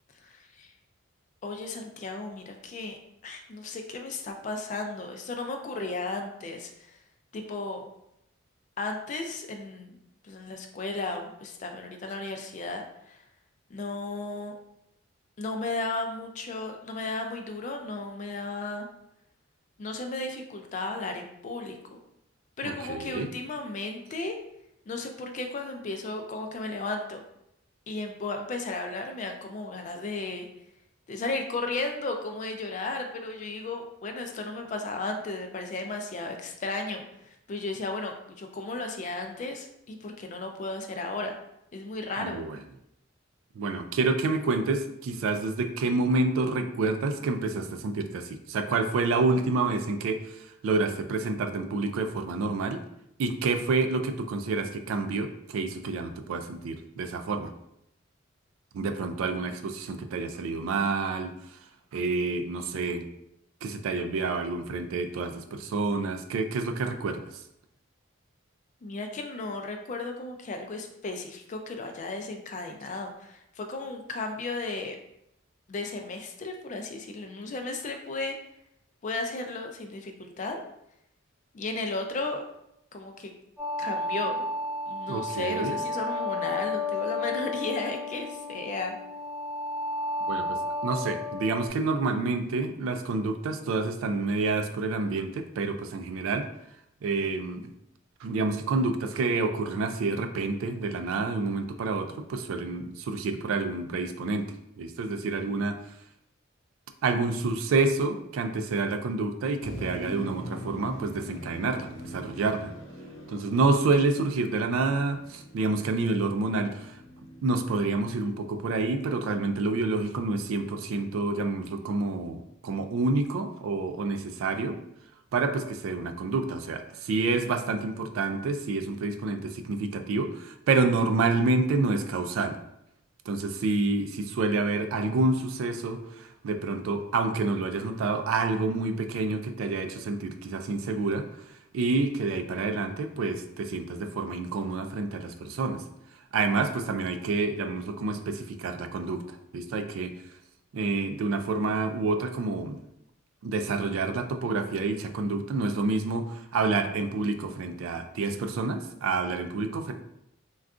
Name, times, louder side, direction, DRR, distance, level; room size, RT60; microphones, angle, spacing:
voice 1, 0.2-0.7 1.4-7.0 7.3-7.8 8.8-10.0 10.2-13.2 13.7-14.5 15.4-18.9 19.8-22.0 22.6-24.4 24.9-27.2 27.9-30.5 31.1-41.4 41.7-42.4 68.8-75.0 75.7-78.3 79.0-80.6 81.5-82.4 82.9-83.3 83.8-84.4 84.9-88.9, left 3 dB, 40° left, 4 dB, 0.3 m, -34 dB
voice 2, 22.6-23.3 42.2-42.6 43.6-50.2 50.6-52.8 53.2-57.5 58.7-61.3 61.9-63.0 63.6-67.2 85.1-85.8 90.3-90.5 90.8-96.5 97.0-97.6 98.2-105.8 107.0-112.7 113.3-116.9 117.4-124.8 125.3-132.6 133.3-141.3 141.7-145.8 146.3-150.1 150.7-152.8 153.4-159.9, right 3 dB, 85° right, 7 dB, 0.3 m, -28 dB
sound 1, 83.6-91.7, left 2 dB, 5° left, 0.8 m, -32 dB
Motor vehicle (road), 109.6-118.6, equal, 80° left, 0.8 m, -42 dB
3.6 x 2.3 x 2.4 m, 0.79 s
head